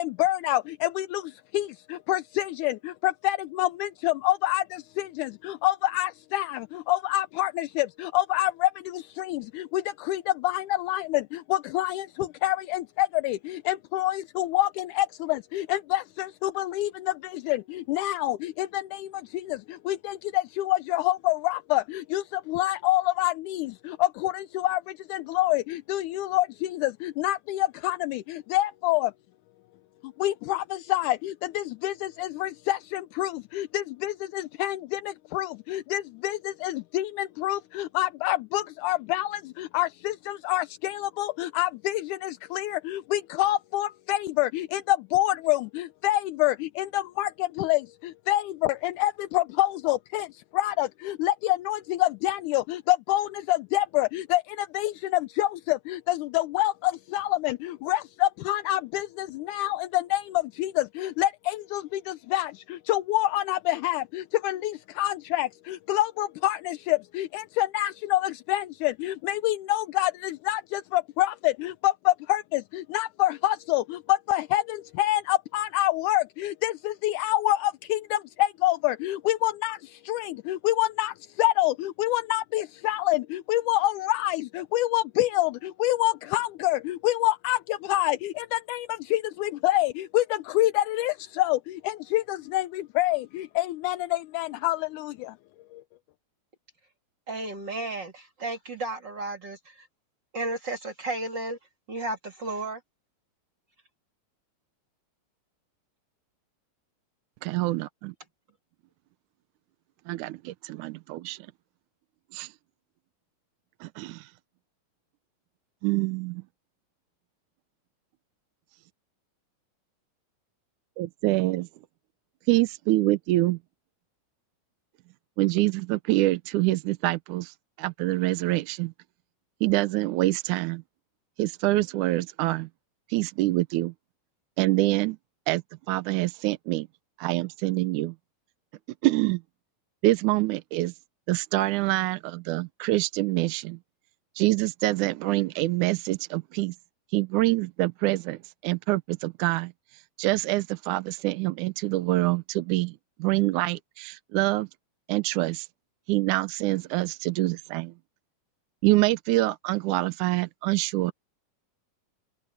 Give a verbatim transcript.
and burnout, and we lose peace, precision, prophetic momentum over our decisions, over our staff, over our partnerships, over our revenue streams. We decree divine alignment with clients who carry integrity, employees who walk in excellence, investors who believe in the vision. Now, in the name of Jesus, we thank you that you are Jehovah Rapha. You supply all of our needs according to our riches and glory through you, Lord Jesus, not the economy. Therefore, we prophesy that this business is recession proof. This business is pandemic proof. This business is demon proof. Our, our books are balanced. Our systems are scalable. Our vision is clear. We call for favor in the boardroom, favor in the marketplace, favor in every proposal, pitch, product. Let the anointing of Daniel, the boldness of Deborah, the innovation of Joseph, the, the wealth of Solomon rest upon our business now in the name of Jesus. Let angels be dispatched to war on our behalf, to release contracts, global partnerships, international expansion. May we know, God, that it's not just for profit, but for purpose, not for hustle, but for heaven's hand upon our work. This is the hour of kingdom takeover. We will not shrink. We will not settle. We will not be silent. We will arise. We will build. We will conquer. We will occupy. In the name of Jesus, we pray. We decree that it is so. In Jesus' name we pray. Amen and amen. Hallelujah. Amen. Thank you, Doctor Rogers. Intercessor Kaylin, you have the floor. Okay, hold on. I got to get to my devotion. Mm. It says, peace be with you. When Jesus appeared to his disciples after the resurrection, he doesn't waste time. His first words are, peace be with you. And then, as the Father has sent me, I am sending you. This moment is the starting line of the Christian mission. Jesus doesn't bring a message of peace. He brings the presence and purpose of God, just as the Father sent him into the world to be bring light, love, and trust. He now sends us to do the same. You may feel unqualified, unsure,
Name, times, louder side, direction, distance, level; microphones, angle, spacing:
voice 1, 0.0-29.1 30.0-95.4 95.7-95.8, left 16 dB, 80° left, 2.0 m, -27 dB
voice 2, 97.3-99.6 100.3-101.6 101.9-102.8, right 2 dB, 40° right, 2.2 m, -33 dB
voice 3, 107.4-108.1 110.1-111.5 112.3-112.5 113.8-114.3 115.8-116.4 121.0-121.7 122.5-123.6 125.4-128.9 129.6-130.8 131.4-132.7 133.1-133.9 134.6-135.2 135.5-136.9 137.2-138.1 139.0-139.4 140.0-140.9 141.3-143.8 144.4-146.8 147.1-154.7 155.1-155.7 156.1-157.9 158.8-161.1, right 18 dB, 75° right, 2.0 m, -26 dB
omnidirectional pair, 3.8 m